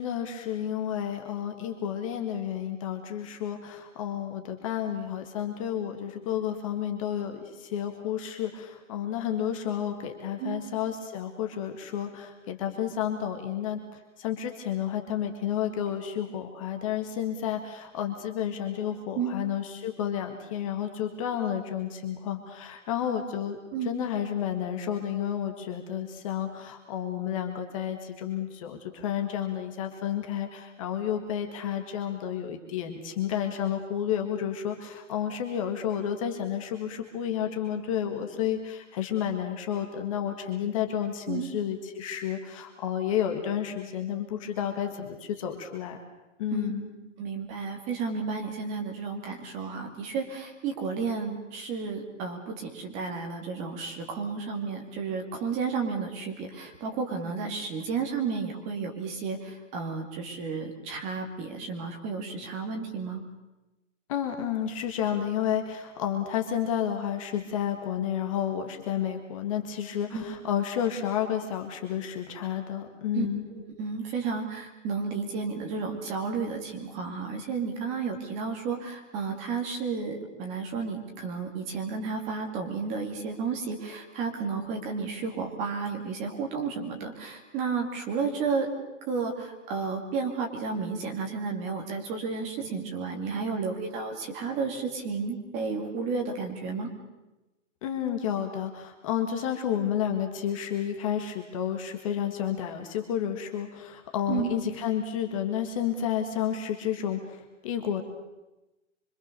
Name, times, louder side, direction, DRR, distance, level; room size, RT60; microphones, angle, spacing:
voice 1, 0.0-46.0 46.4-46.9 64.1-73.5 97.8-108.0, left 9 dB, 25° left, 5 dB, 1.8 m, -31 dB
voice 2, 47.2-63.2 70.1-70.2 73.1-73.3 73.5-88.7 89.1-96.9 104.3-104.5, right 5 dB, 20° right, 2 dB, 2.5 m, -32 dB
26.0 x 24.5 x 6.8 m, 1.0 s
hypercardioid pair, 175°, 38 cm